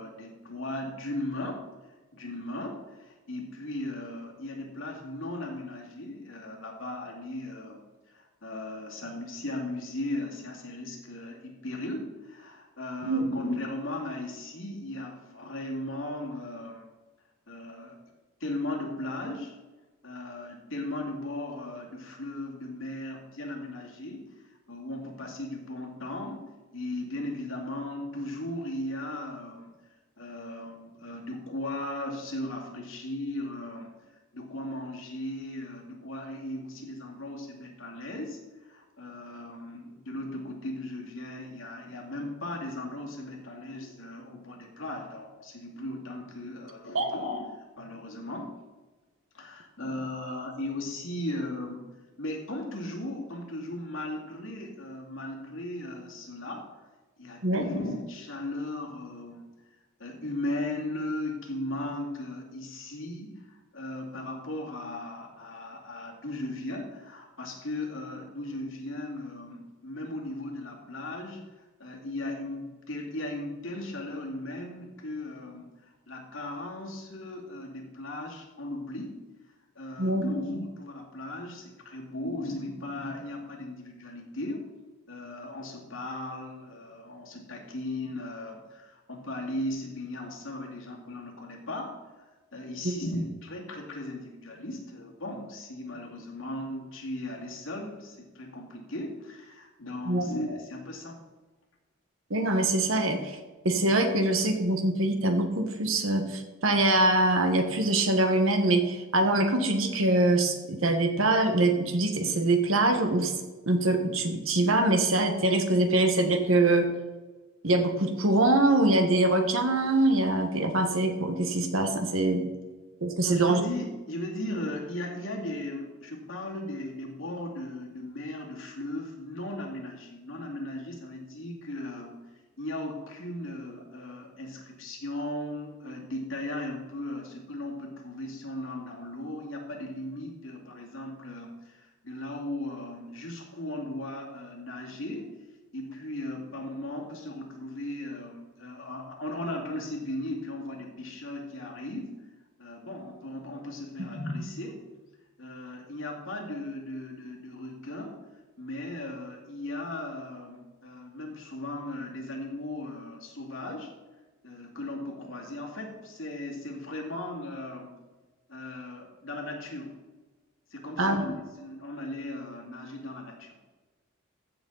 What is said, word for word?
des toits d'une main, d'une main. Et puis, euh, il y a des plages non aménagées. Euh, là-bas, aller euh, euh, s'y amuser, c'est à ses risques et périls. Euh, contrairement à ici, il y a vraiment euh, euh, tellement de plages, euh, tellement de bords euh, de fleuves, de mer bien aménagés, euh, où on peut passer du bon temps. Et bien évidemment, toujours il y a euh, euh, de quoi se rafraîchir, euh, de quoi manger, euh, de quoi, et aussi des endroits où se mettre à l'aise. Euh, de l'autre côté d'où je viens, il n'y a, a même pas des endroits où se mettre à l'aise euh, au bord des plages. C'est plus autant que euh, malheureusement. Euh, et aussi, euh, mais comme toujours, comme toujours, malgré, euh, malgré euh, cela, il y a toujours cette chaleur euh, euh, humaine qui manque euh, ici euh, par rapport à, à, à d'où je viens. Parce que euh, d'où je viens, euh, même au niveau de la plage, euh, il, y a une telle, il y a une telle chaleur humaine que euh, la carence euh, des plages, on oublie. Euh, quand on se retrouve à la plage, c'est très beau, ce n'est pas, il n'y a pas d'individualité. Euh, on se parle, euh, on se taquine, euh, on peut aller se baigner ensemble avec des gens que l'on ne connaît pas. Euh, ici, c'est très, très, très individualiste. Bon, si malheureusement tu es allé seul, c'est très compliqué. Donc, c'est un peu ça. Oui, non, mais c'est ça. Et, et c'est vrai que je sais que dans ton pays, tu as beaucoup plus... Enfin, euh, il y, y a plus de chaleur humaine. Mais alors, mais quand tu dis que tu as des plages, tu dis que c'est des plages où on te, tu y vas, mais ça, tes risques et périls, c'est-à-dire qu'il y a beaucoup de courants, où il y a des requins, il y a... Enfin, qu'est-ce qui se passe? Est-ce que c'est dangereux? Je veux dire, il y a, il y a des, je parle des, des bords de, de mer, de fleuves non aménagés. Non aménagés, ça veut dire qu'il euh, n'y a aucune euh, inscription euh, détaillant un peu ce que l'on peut trouver si on entre dans l'eau. Il n'y a pas de limite, euh, par exemple, euh, de là où, euh, jusqu'où on doit euh, nager. Et puis, euh, par moment, on peut se retrouver, euh, euh, on, on est en train de se baigner et puis on voit des pêcheurs qui arrivent. Bon, on peut, on peut se faire agresser. Euh, il n'y a pas de, de, de, de requins, mais euh, il y a euh, même souvent euh, des animaux euh, sauvages euh, que l'on peut croiser. En fait, c'est vraiment euh, euh, dans la nature. C'est comme ah. si on allait euh, nager dans la nature.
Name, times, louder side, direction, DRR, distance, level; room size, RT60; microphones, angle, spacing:
voice 1, 0.0-1.6 2.1-16.8 17.5-18.0 18.4-19.5 20.0-26.5 26.7-29.7 30.2-33.9 34.3-48.5 49.3-51.9 52.2-56.7 57.2-59.5 60.0-71.4 71.8-79.2 79.8-84.7 85.1-101.2 123.2-132.2 132.6-145.4 145.7-152.1 152.6-154.8 155.4-158.2 158.6-163.9 164.4-168.0 168.5-170.0 170.7-173.5, left 1 dB, 70° left, -1 dB, 2.3 m, -37 dB
voice 2, 102.3-103.4 103.6-113.3 113.7-116.9 117.6-122.4 123.0-123.6 171.0-171.2, right 2 dB, 80° right, 6 dB, 1.5 m, -24 dB
15.0 x 6.4 x 4.1 m, 1.2 s
head